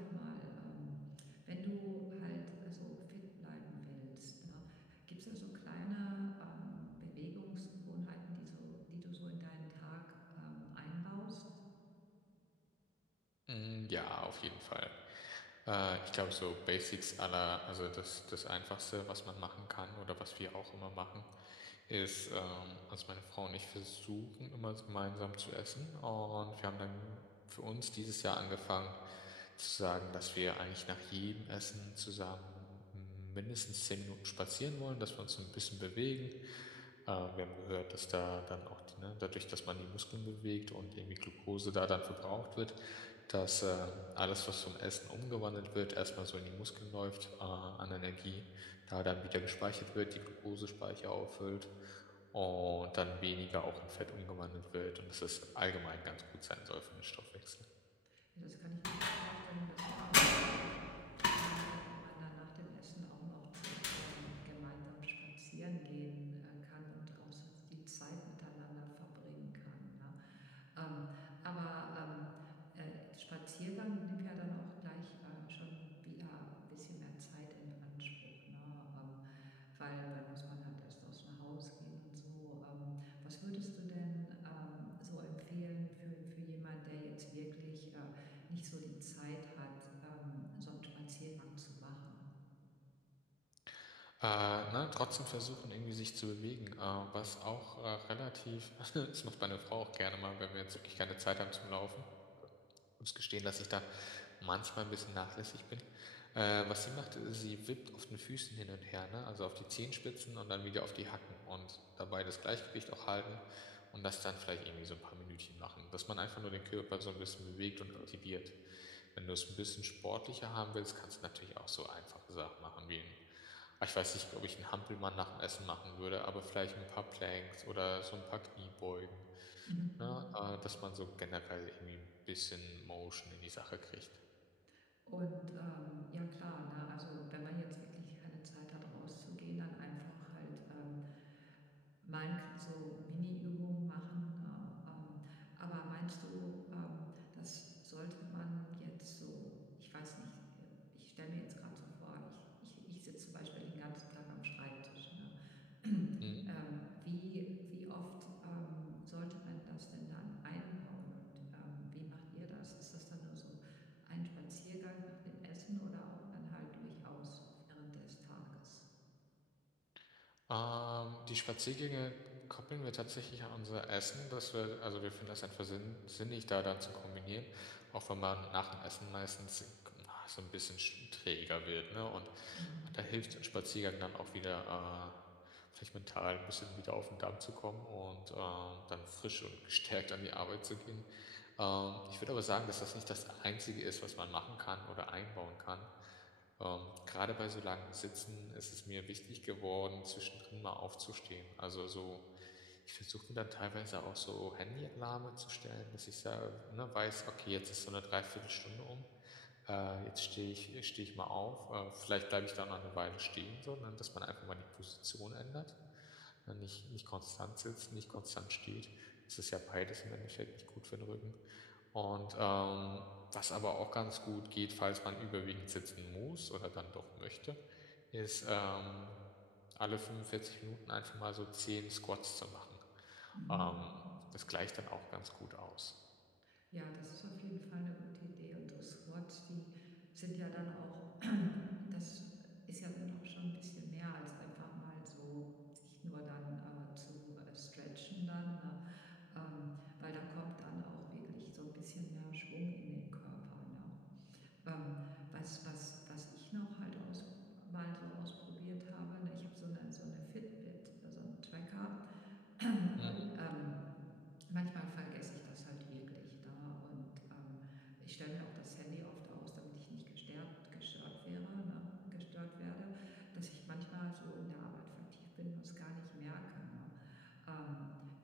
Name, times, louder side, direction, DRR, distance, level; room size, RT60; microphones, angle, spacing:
voice 1, 0.0-10.0 10.3-11.4 58.1-92.2 129.7-129.9 134.7-141.6 142.0-149.5 149.8-156.1 156.4-161.3 161.5-167.4 167.7-168.8 182.5-182.9 233.3-233.7 236.4-241.6 241.9-242.2 242.7-245.4 245.8-253.9 254.2-257.2 257.6-263.8 264.5-277.9, equal, 60° right, 1 dB, 1.4 m, -49 dB
voice 2, 13.5-57.6 93.7-101.9 103.0-129.7 130.0-134.1 156.2-156.3 170.0-172.1 172.5-215.6 215.9-220.5 220.8-223.0 223.3-229.2 229.7-232.7 233.0-233.9 234.3-235.9 263.0-263.1, left 3 dB, 25° left, 10 dB, 0.3 m, -44 dB
sound 1, 58.8-59.4 59.8-61.9 63.5-64.5, left 3 dB, 70° left, 1.3 m, -36 dB
12.5 x 9.4 x 4.7 m, 2.7 s
head